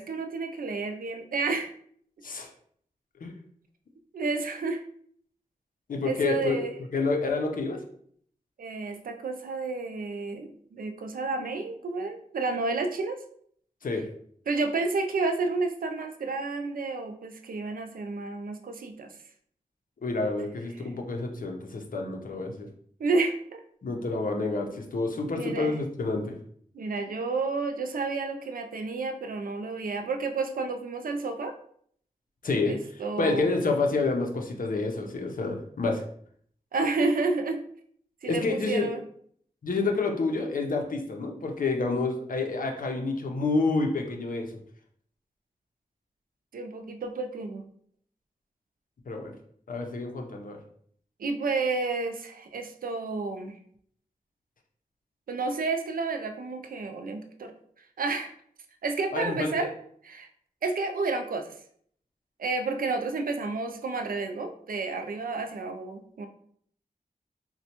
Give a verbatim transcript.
Es que uno tiene que leer bien. Es, ¿Y por qué? De, ¿Por qué lo, era lo que ibas? Eh, esta cosa de, de cosa de Amei, ¿cómo era? De las novelas chinas. Sí. Pues yo pensé que iba a ser un stand más grande o pues que iban a hacer más, unas cositas. Uy, la verdad es que sí estuvo un poco decepcionante ese stand, no te lo voy a decir. No te lo voy a negar, sí estuvo súper, súper decepcionante. Mira, yo, yo sabía lo que me atenía, pero no lo veía, porque pues cuando fuimos al sofá. Sí, esto... pues que en el sofá sí había más cositas de eso, sí, o sea, más. Sí, es que pusieron... yo, yo siento que lo tuyo es de artistas, ¿no? Porque, digamos, hay, acá hay un nicho muy pequeño de eso. Sí, un poquito pequeño. Pero bueno, a ver, sigo contando, a ver. Y pues, esto... Pues no sé, es que la verdad como que olía un poquito. Ah, es que para Ay, empezar, es que hubieron cosas. Eh, porque nosotros empezamos como al revés, ¿no? De arriba hacia abajo.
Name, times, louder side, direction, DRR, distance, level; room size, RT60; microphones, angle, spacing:
voice 1, 0.0-1.7 4.1-4.8 6.0-6.7 8.6-13.2 14.5-19.1 23.0-23.6 25.3-25.7 26.7-31.5 32.6-33.4 36.7-37.6 38.2-39.0 46.5-47.6 51.2-53.6 55.3-57.5 58.0-58.3 58.8-59.7 60.0-60.3 60.6-61.5 62.4-66.3, right 3 dB, 85° right, 6 dB, 0.4 m, -30 dB
voice 2, 5.9-6.7 6.9-7.8 13.8-14.0 20.0-22.7 23.8-26.4 32.4-36.0 38.2-38.9 39.6-44.5 49.1-49.3 49.7-50.6 59.1-59.7, left 3 dB, 75° left, 2 dB, 0.6 m, -28 dB
4.0 x 2.1 x 2.9 m, 0.62 s
wide cardioid pair, 95°, 14 cm